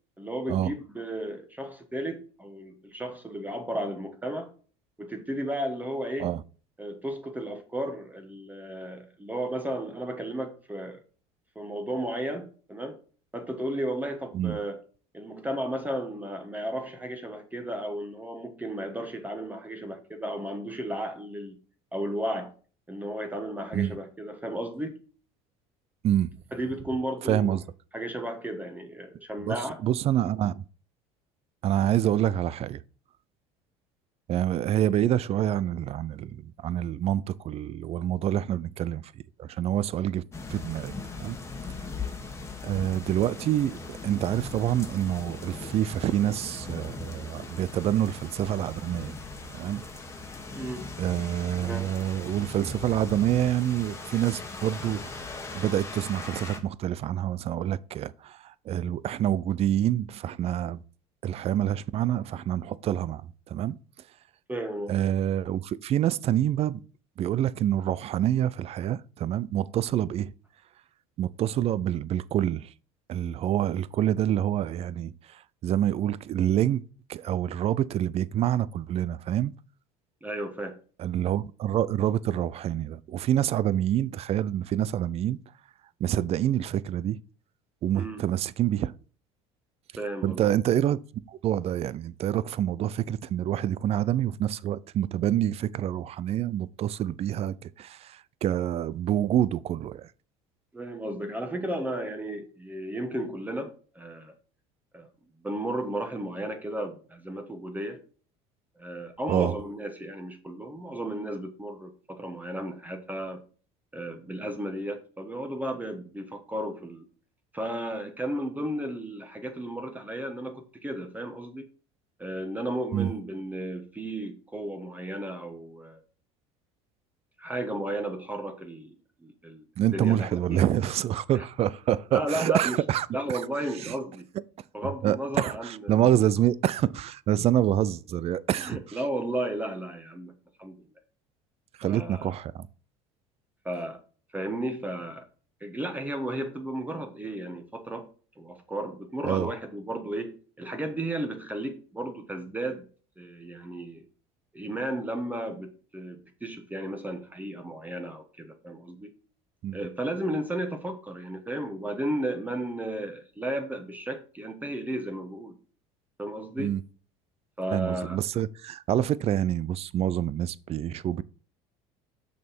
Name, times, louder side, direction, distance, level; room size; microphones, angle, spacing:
voice 1, 0.2-4.5 5.0-6.3 6.8-11.0 11.5-13.0 13.3-14.8 15.1-21.6 21.9-22.5 22.9-25.0 26.5-27.6 27.9-29.8 50.6-50.9 51.6-51.9 64.5-65.0 80.2-80.8 87.9-88.2 90.0-90.4 100.7-104.3 104.9-105.1 105.4-108.0 108.8-113.4 113.9-117.1 117.5-121.7 122.2-126.0 127.4-129.0 129.2-129.7 129.9-130.6 131.3-131.4 132.1-132.8 133.1-134.3 134.7-136.0 138.6-140.3 140.6-140.8 141.8-142.3 143.6-144.0 144.3-145.2 145.6-148.1 148.4-152.9 153.2-154.1 154.5-159.1 159.7-165.6 166.2-166.8 167.6-168.2, right 1 dB, 10° right, 1.2 m, -34 dB
voice 2, 27.2-27.6 29.4-29.6 29.8-30.6 31.6-32.8 34.3-39.0 39.4-40.2 40.5-41.4 42.6-49.2 49.5-49.8 51.0-55.2 55.5-60.8 61.2-63.8 64.9-66.8 67.2-70.3 71.2-72.7 73.1-76.8 77.1-79.5 81.0-85.4 86.0-87.2 87.8-88.9 90.2-91.0 91.3-100.1 109.3-109.6 122.9-123.1 129.8-133.1 133.8-133.9 135.0-139.0 141.8-142.7 149.2-149.5 159.6-159.8 166.6-166.8 167.7-171.2, right 11 dB, 45° right, 0.5 m, -27 dB
sound 1, 40.3-56.6, left 3 dB, 20° left, 1.5 m, -39 dB
6.4 x 5.5 x 4.4 m
supercardioid pair, 95°, 14 cm